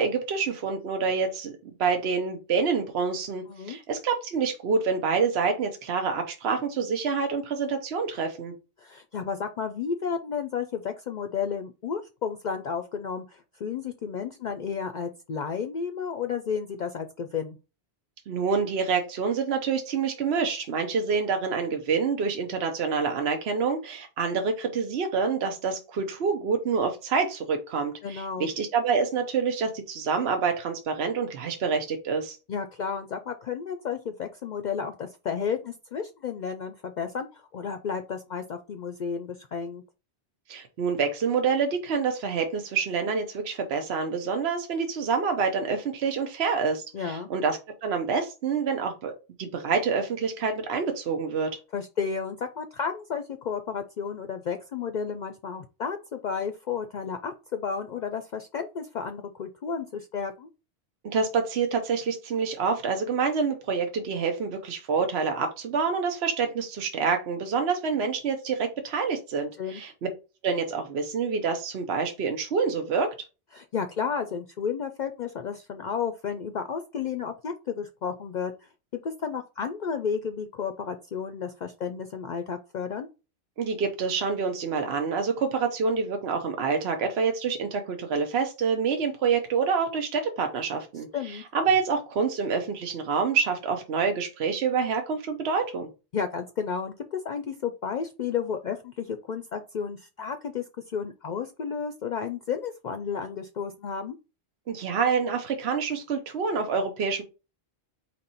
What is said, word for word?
ägyptischen Funden oder jetzt bei den Benin-Bronzen. Mhm. Es klappt ziemlich gut, wenn beide Seiten jetzt klare Absprachen zur Sicherheit und Präsentation treffen. Ja, aber sag mal, wie werden denn solche Wechselmodelle im Ursprungsland aufgenommen? Fühlen sich die Menschen dann eher als Leihnehmer oder sehen sie das als Gewinn? Nun, die Reaktionen sind natürlich ziemlich gemischt. Manche sehen darin einen Gewinn durch internationale Anerkennung, andere kritisieren, dass das Kulturgut nur auf Zeit zurückkommt. Genau. Wichtig dabei ist natürlich, dass die Zusammenarbeit transparent und gleichberechtigt ist. Ja, klar. Und sag mal, können denn solche Wechselmodelle auch das Verhältnis zwischen den Ländern verbessern oder bleibt das meist auf die Museen beschränkt? Nun, Wechselmodelle, die können das Verhältnis zwischen Ländern jetzt wirklich verbessern, besonders wenn die Zusammenarbeit dann öffentlich und fair ist. Ja, Und das klappt dann am besten, wenn auch be- die breite Öffentlichkeit mit einbezogen wird. verstehe. Und sag mal, tragen solche Kooperationen oder Wechselmodelle manchmal auch dazu bei, Vorurteile abzubauen oder das Verständnis für andere Kulturen zu stärken? Das passiert tatsächlich ziemlich oft. Also gemeinsame Projekte, die helfen wirklich Vorurteile abzubauen und das Verständnis zu stärken, besonders wenn Menschen jetzt direkt beteiligt sind. Schön. Möchtest du denn jetzt auch wissen, wie das zum Beispiel in Schulen so wirkt? Ja klar, also in Schulen, da fällt mir schon das schon auf, wenn über ausgeliehene Objekte gesprochen wird. Gibt es dann noch andere Wege, wie Kooperationen das Verständnis im Alltag fördern? Die gibt es, schauen wir uns die mal an. Also Kooperationen, die wirken auch im Alltag, etwa jetzt durch interkulturelle Feste, Medienprojekte oder auch durch Städtepartnerschaften. Stimmt. Aber jetzt auch Kunst im öffentlichen Raum schafft oft neue Gespräche über Herkunft und Bedeutung. Ja, ganz genau. Und gibt es eigentlich so Beispiele, wo öffentliche Kunstaktionen starke Diskussionen ausgelöst oder einen Sinneswandel angestoßen haben? Ja, in afrikanischen Skulpturen auf europäischem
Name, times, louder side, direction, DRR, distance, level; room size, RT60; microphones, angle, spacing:
voice 1, 0.0-1.5 1.8-8.5 18.3-32.4 40.5-49.1 49.4-51.5 61.0-69.9 70.4-73.1 83.6-95.9 104.7-107.2, right 5 dB, 75° right, 5 dB, 1.1 m, -27 dB
voice 2, 3.5-3.8 8.8-17.6 28.0-28.5 32.5-39.8 46.9-47.3 51.7-60.5 69.6-69.8 73.5-78.5 79.0-83.1 91.1-91.4 96.1-104.2, left 6 dB, 55° left, 7 dB, 0.5 m, -32 dB
4.3 x 3.0 x 4.0 m, 0.29 s
omnidirectional pair, 1.1 m